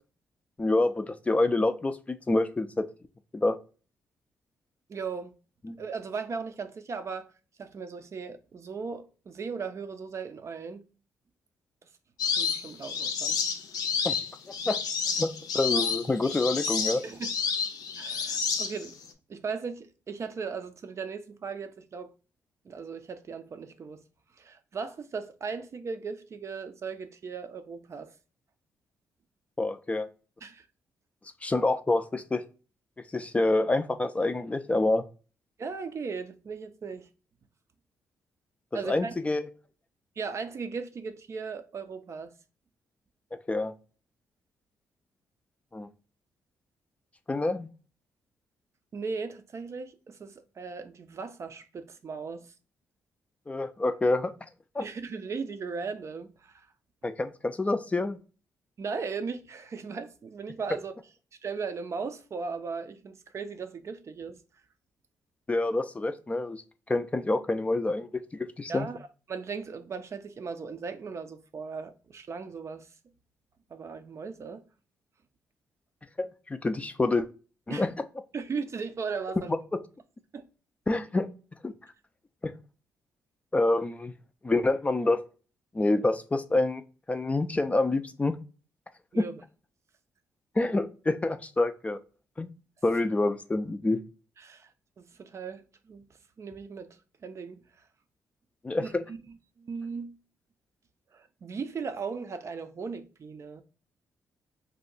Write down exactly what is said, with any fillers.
Ja, aber dass die Eule lautlos fliegt zum Beispiel, das hätte ich nicht gedacht. Jo, also war ich mir auch nicht ganz sicher, aber ich dachte mir so, ich sehe so, sehe oder höre so selten Eulen. Das sind bestimmt lautlos dann. Das ist eine gute Überlegung, ja. Okay, ich weiß nicht, ich hätte, also zu der nächsten Frage jetzt, ich glaube, also ich hätte die Antwort nicht gewusst. Was ist das einzige giftige Säugetier Europas? Boah, okay. Das ist bestimmt auch so was richtig, richtig äh, Einfaches eigentlich, aber Ja, geht. Mich jetzt nicht. das Also ich meine, einzige, ja, einzige giftige Tier Europas. okay, ja. Hm. Spinne? Nee, tatsächlich ist es äh, die Wasserspitzmaus. Äh, okay. Richtig random. Hey, kennst, kennst du das Tier? Nein, ich, ich weiß nicht, wenn ich mal, also ich stelle mir eine Maus vor, aber ich finde es crazy, dass sie giftig ist. Ja, da hast du recht, ne? Ich kenn, kennt ja auch keine Mäuse eigentlich, die giftig sind. Ja, man denkt, man stellt sich immer so Insekten oder so vor, Schlangen, sowas, aber Mäuse. Hüte dich vor den. Hüte dich vor der Wasser. ähm, wie nennt man das? Nee, was frisst ein Kaninchen am liebsten? Löwe. Ja, stark, ja. Sorry, die war ein bisschen easy. Das ist total, das nehme ich mit, kein Ding. Ja. Wie viele Augen hat eine Honigbiene?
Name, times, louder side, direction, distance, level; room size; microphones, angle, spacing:
voice 1, 0.6-2.9 3.3-3.6 5.6-5.8 14.0-14.2 14.7-14.8 15.2-17.0 29.6-30.1 31.4-32.4 33.1-35.0 38.9-39.4 43.5-43.7 45.7-45.9 47.3-47.7 53.5-54.3 54.7-54.9 57.0-58.2 65.5-66.6 66.9-68.9 76.2-77.3 77.7-77.9 79.5-79.6 80.9-81.3 81.6-81.7 82.4-82.5 83.5-84.1 84.4-85.2 85.7-86.8 87.1-88.4 89.2-89.3 90.6-92.0 92.4-92.5 92.8-94.0 98.6-99.0, left 2 dB, 20° left, 0.4 m, -27 dB
voice 2, 4.9-5.4 5.8-7.3 7.6-10.8 12.3-13.4 17.0-17.3 18.0-18.9 19.3-22.1 22.6-24.0 24.4-28.1 30.4-30.7 35.6-37.1 38.7-39.1 40.2-42.3 48.9-52.5 54.8-56.7 58.8-60.9 61.4-64.4 68.7-69.0 69.3-72.9 73.7-74.6 77.7-77.8 78.3-79.5 80.3-80.4 89.1-89.3 94.4-94.7 95.0-96.1 96.4-97.6 98.8-99.2 99.6-100.2 101.1-103.6, right 5 dB, 45° right, 0.4 m, -37 dB
sound 1, 12.2-19.1, left 6 dB, 75° left, 0.5 m, -30 dB
2.6 x 2.1 x 3.8 m
cardioid pair, 70°, 7 cm